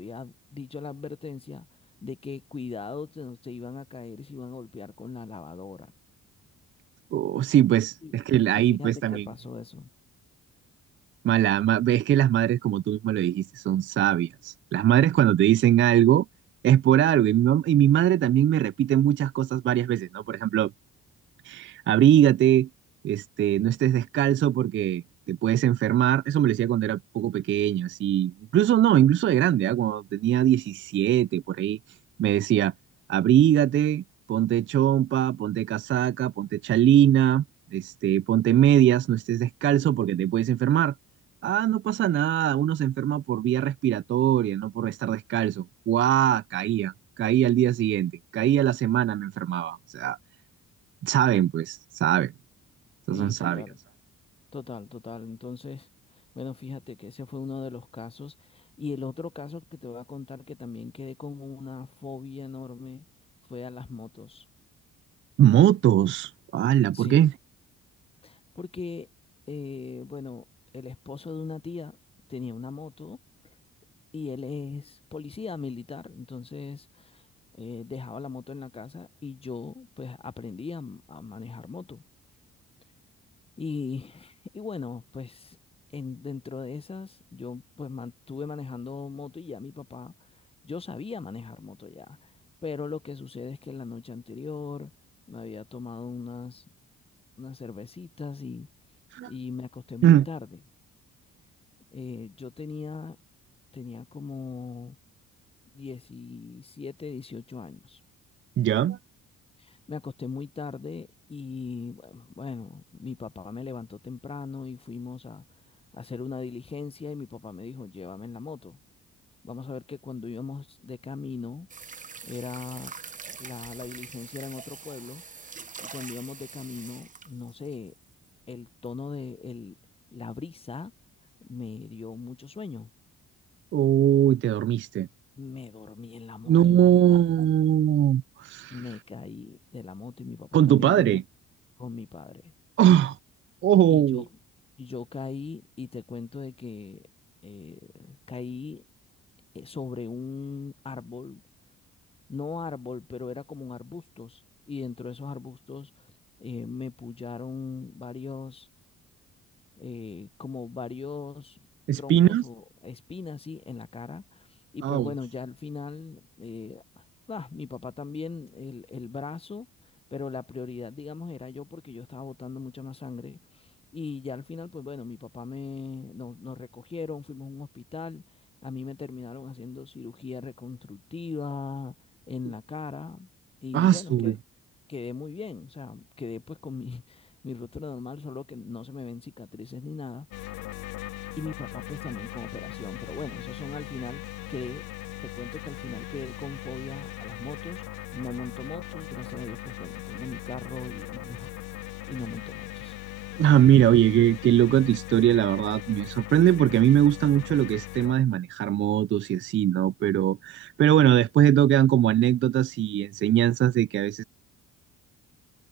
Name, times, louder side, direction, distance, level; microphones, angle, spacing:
voice 1, 0.0-1.7 2.0-5.9 8.0-8.1 8.5-9.9 53.1-53.8 54.5-55.9 56.3-63.0 63.5-64.4 66.9-67.3 68.2-69.1 69.5-70.4 70.7-72.0 72.3-73.2 74.1-77.3 77.6-82.0 83.6-85.6 85.9-90.3 90.6-92.3 92.6-94.9 95.3-96.6 97.4-98.7 99.3-100.5 101.9-103.2 103.7-105.0 105.7-108.0 109.6-115.4 115.9-118.8 119.4-121.7 122.2-122.9 123.4-125.2 125.8-127.9 128.5-129.7 130.1-130.9 131.4-132.9 135.4-137.2 138.7-141.2 141.8-142.5 143.9-144.3 144.8-147.0 147.4-148.8 149.5-151.4 152.3-154.4 154.7-156.1 156.4-158.7 159.8-161.6 162.0-164.5 164.7-169.7 170.1-178.2 178.6-181.9 182.3-183.3 183.6-184.4 184.9-190.5 191.4-194.9 195.2-197.8 198.1-203.0 203.4-203.5, left 5 dB, 20° left, 0.7 m, -39 dB
voice 2, 7.1-9.3 11.2-16.3 16.6-20.7 21.4-22.7 23.0-31.8 32.2-32.7 33.1-37.4 37.7-40.9 41.4-50.2 51.0-52.3 53.1-53.6 65.4-67.3 99.1-99.3 100.0-100.3 108.6-109.0 133.7-135.1 136.5-138.8 140.5-141.2 142.8-143.2 143.6-144.2 161.9-162.4 164.8-165.1 183.7-184.4 203.4-214.2, right 11 dB, 40° right, 0.4 m, -21 dB
sound 1, 121.7-127.9 128.9-129.0, right 5 dB, 25° right, 0.8 m, -43 dB
sound 2, 190.3-208.1, left 17 dB, 85° left, 0.6 m, -39 dB
cardioid pair, 90°, 30 cm